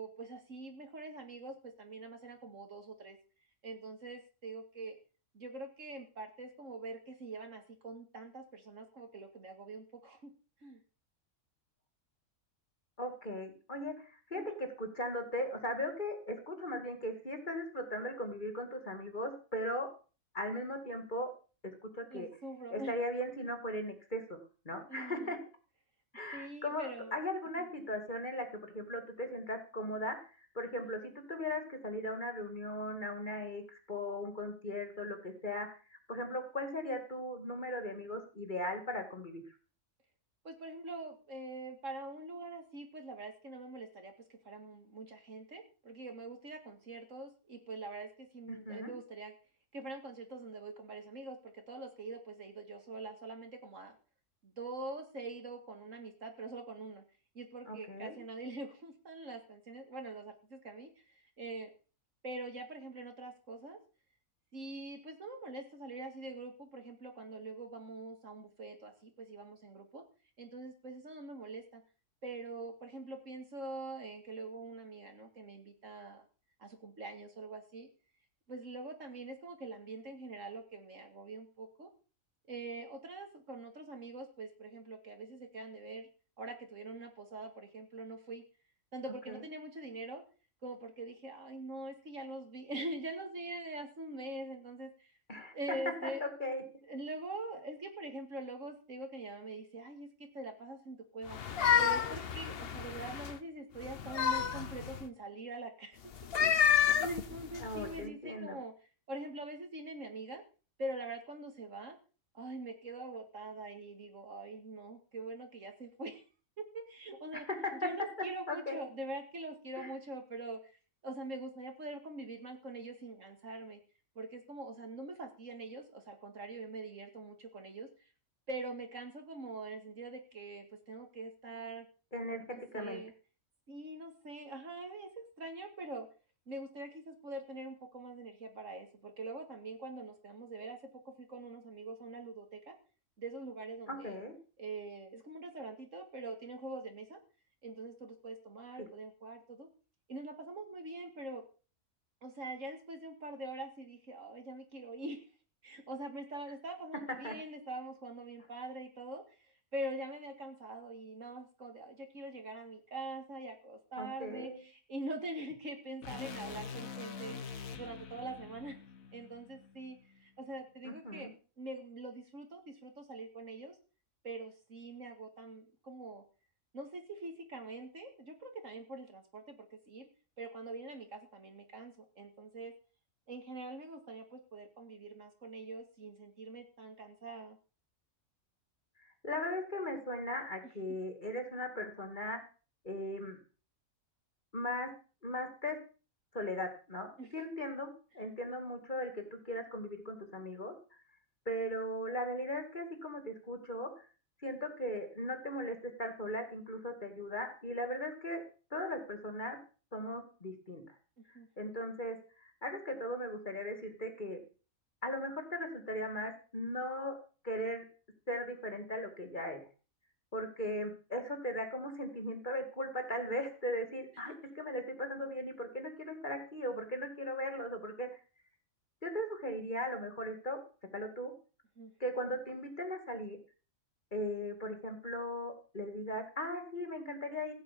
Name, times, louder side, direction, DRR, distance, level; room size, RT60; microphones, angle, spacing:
voice 1, 0.0-3.2 3.6-5.0 5.3-10.3 10.6-10.8 14.3-14.6 22.1-22.9 24.9-25.3 26.3-27.1 27.6-27.7 40.4-49.3 49.7-54.0 54.4-57.0 57.3-61.7 62.2-63.8 64.5-70.0 70.4-71.8 72.2-76.2 76.6-77.9 78.5-81.9 82.5-86.1 86.4-88.4 88.9-90.2 90.6-95.1 95.5-96.2 96.8-101.4 101.8-106.3 106.6-108.7 109.1-110.4 110.8-112.0 112.3-116.3 116.6-117.5 117.8-120.8 121.0-123.8 124.2-127.9 128.5-131.9 132.5-133.1 133.7-136.1 136.5-140.8 141.0-142.8 143.2-144.2 144.6-147.2 147.6-149.7 150.1-151.4 152.2-155.3 155.6-167.4 167.7-168.8 169.1-173.7 174.2-176.2 176.7-180.1 180.4-182.7 183.3-187.6 197.2-197.3 211.3-211.5 224.2-224.4 231.8-231.9, right 2 dB, 60° right, 5 dB, 2.5 m, -44 dB
voice 2, 13.0-19.9 20.3-21.3 21.8-22.3 22.7-24.4 24.7-25.4 26.1-39.4 48.5-48.9 57.7-58.2 89.3-89.5 95.3-95.8 96.0-96.6 107.6-108.6 117.5-117.9 118.5-118.8 119.8-119.9 132.1-133.0 143.9-144.4 148.8-148.9 157.1-157.4 164.0-164.6 170.8-171.3 189.2-192.4 192.8-193.4 194.5-194.9 195.2-195.8 196.3-200.8 201.5-204.1 204.4-208.4 208.7-209.6 209.9-210.8 211.6-214.4 215.0-217.2 217.4-217.8 218.3-219.6 220.3-228.1 229.0-230.6 230.9-231.3 232.0-233.4 234.1-237.5, left 1 dB, 35° left, 6 dB, 2.3 m, -38 dB
sound 1, 101.3-103.4 103.8-105.0 106.2-108.0, left 8 dB, 50° left, 0.9 m, -30 dB
sound 2, 166.0-170.2, left 6 dB, 70° left, 1.5 m, -45 dB
16.0 x 5.5 x 8.4 m, 0.37 s
omnidirectional pair, 1.5 m